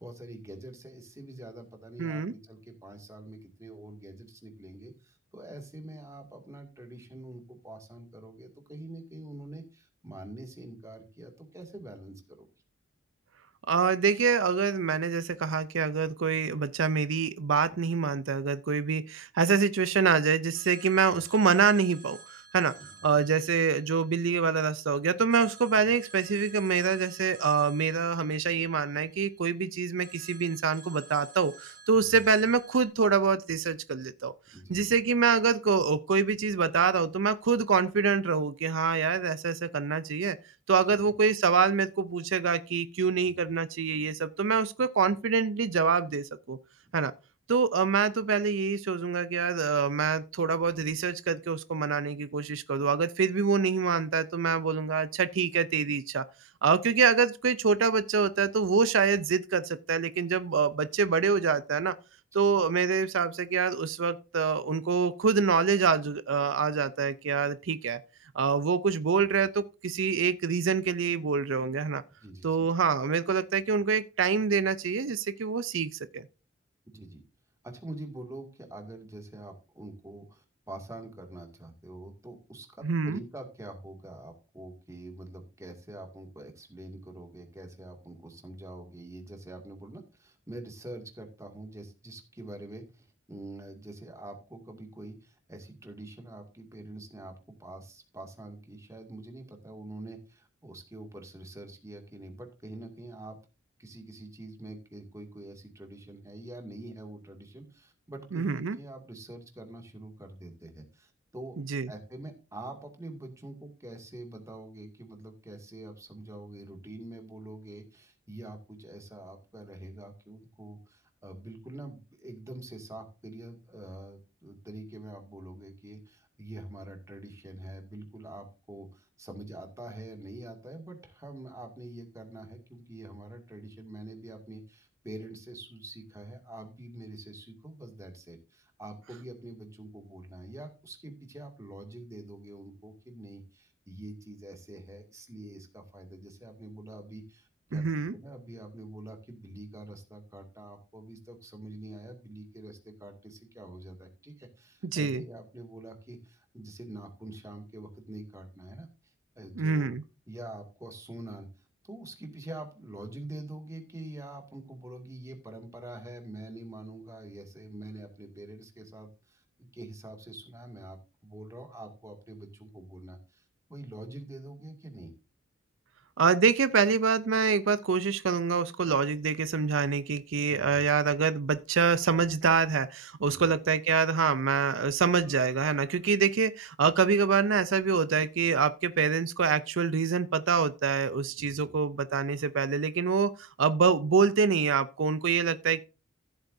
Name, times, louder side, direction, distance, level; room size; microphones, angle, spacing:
voice 1, 0.0-12.5 21.1-21.2 22.8-23.2 25.8-25.9 32.0-32.2 34.5-35.0 40.9-41.1 43.0-43.5 62.3-62.5 72.2-72.7 76.9-77.2 77.6-103.4 103.8-111.6 111.9-160.0 160.3-173.4 173.7-175.1 180.5-180.8 183.3-183.5 191.4-191.7, right 1 dB, 15° right, 2.3 m, -45 dB
voice 2, 2.0-2.3 13.7-22.7 23.0-34.3 34.7-40.4 40.7-46.6 46.9-47.1 47.5-56.2 56.6-62.0 62.3-68.0 68.3-72.0 72.4-76.3 82.8-83.2 108.3-108.8 111.7-111.9 147.7-148.1 154.8-155.2 159.6-160.0 176.2-195.8, right 5 dB, 85° right, 0.5 m, -26 dB
Telephone, 20.5-24.8 25.3-29.5 30.0-32.9, right 5 dB, 45° right, 3.9 m, -52 dB
14.5 x 8.1 x 2.7 m
head